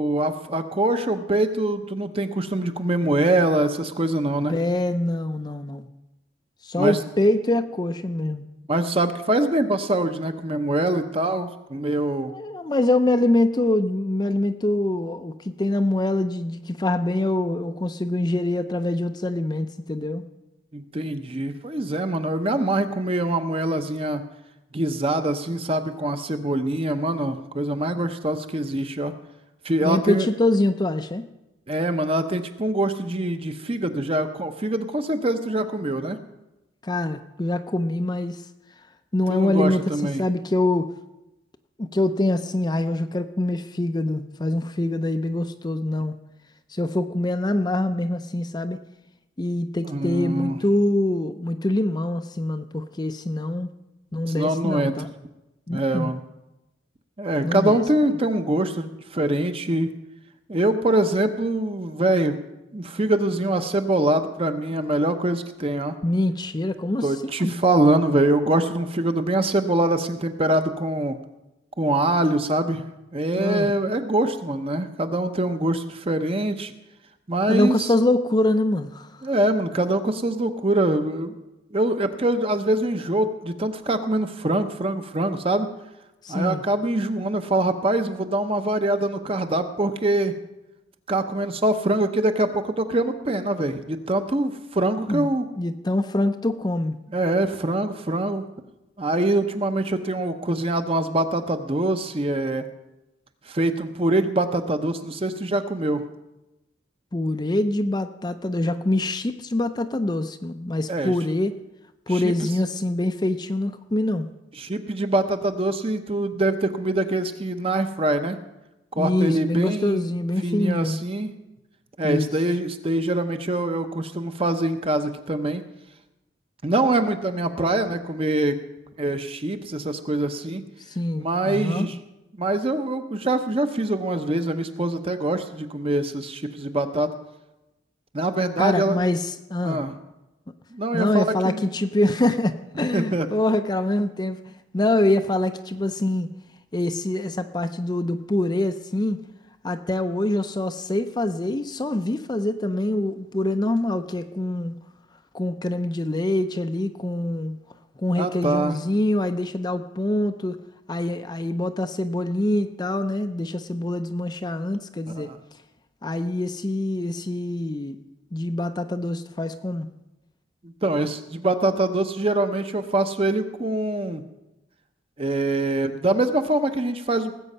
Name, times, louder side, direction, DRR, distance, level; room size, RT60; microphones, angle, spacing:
voice 1, 0.0-4.6 6.8-7.0 8.7-12.3 20.7-24.2 24.7-29.1 29.6-30.3 31.7-36.2 39.3-40.2 49.8-50.6 54.3-55.1 55.7-56.2 57.2-59.9 60.5-62.4 62.7-65.9 67.0-71.2 71.8-72.8 73.1-76.7 77.3-77.9 79.2-81.3 81.7-85.7 86.3-90.3 91.1-95.5 97.1-98.5 99.0-102.6 103.5-106.0 110.9-111.1 112.1-112.3 114.6-118.4 118.9-120.0 120.4-121.3 122.0-125.6 126.6-128.6 129.0-130.6 131.1-131.9 132.4-137.1 138.1-139.0 139.6-139.9 140.7-141.7 142.9-143.3 158.2-158.7 165.1-165.4 170.6-174.2 175.2-177.3, right 1 dB, 30° right, 8 dB, 0.7 m, -24 dB
voice 2, 4.5-5.9 6.6-8.5 12.3-20.2 29.8-31.3 36.8-38.4 39.1-40.9 41.8-46.1 46.7-48.8 49.4-53.7 54.1-55.1 55.7-56.1 57.4-57.8 66.0-67.1 67.4-67.5 73.4-73.7 77.5-79.2 86.2-86.6 95.1-95.3 95.6-97.0 107.1-111.6 112.1-114.3 119.0-121.0 122.0-122.3 130.9-131.9 138.6-139.8 140.9-144.4 144.7-146.3 146.7-149.2 149.6-154.7 155.3-157.6 158.0-160.6 160.9-165.3 166.0-168.0 168.3-169.9, left 1 dB, 20° left, 8 dB, 0.5 m, -24 dB
18.5 x 8.2 x 5.5 m, 0.97 s
head